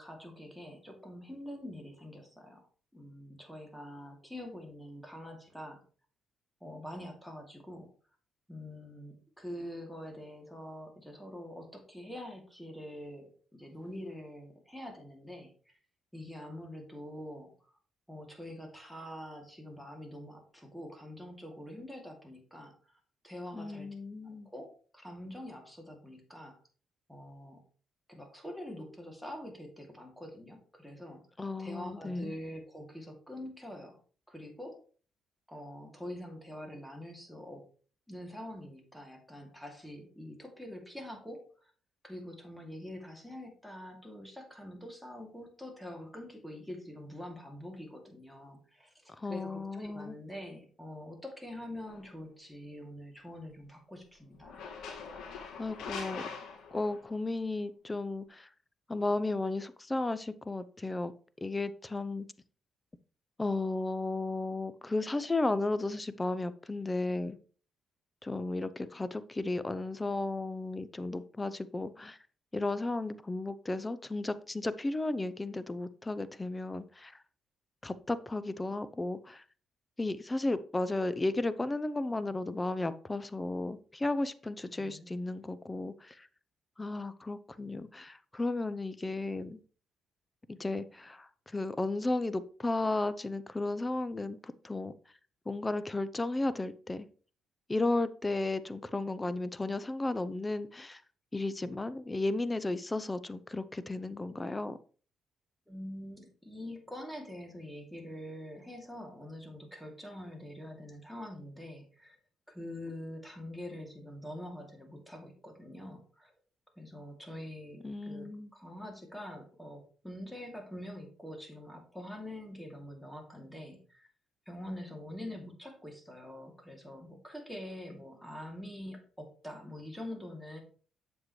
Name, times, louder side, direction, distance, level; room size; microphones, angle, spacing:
voice 1, 0.0-2.7 2.9-5.8 6.6-7.9 8.5-15.7 16.1-17.5 18.1-22.7 23.2-23.9 24.2-26.6 27.1-27.6 28.1-31.2 31.6-34.0 34.3-34.8 35.5-37.7 38.1-41.7 42.0-54.7 84.7-85.1 105.7-112.2 112.5-116.3 116.8-124.1 124.5-130.6, left 1 dB, ahead, 2.6 m, -45 dB
voice 2, 23.5-24.5 31.4-32.3 49.2-50.2 55.6-56.2 56.7-58.5 58.9-61.1 61.4-62.3 63.4-67.4 68.2-72.2 72.5-77.1 77.8-79.4 80.0-86.3 86.8-89.6 90.5-95.0 95.5-97.1 97.7-101.0 101.3-104.8 117.8-118.5, left 2 dB, 20° left, 0.6 m, -34 dB
sound 1, 51.8-52.1 54.4-57.2, left 5 dB, 80° left, 1.9 m, -43 dB
8.0 x 7.4 x 3.2 m
cardioid pair, 90°, 0 cm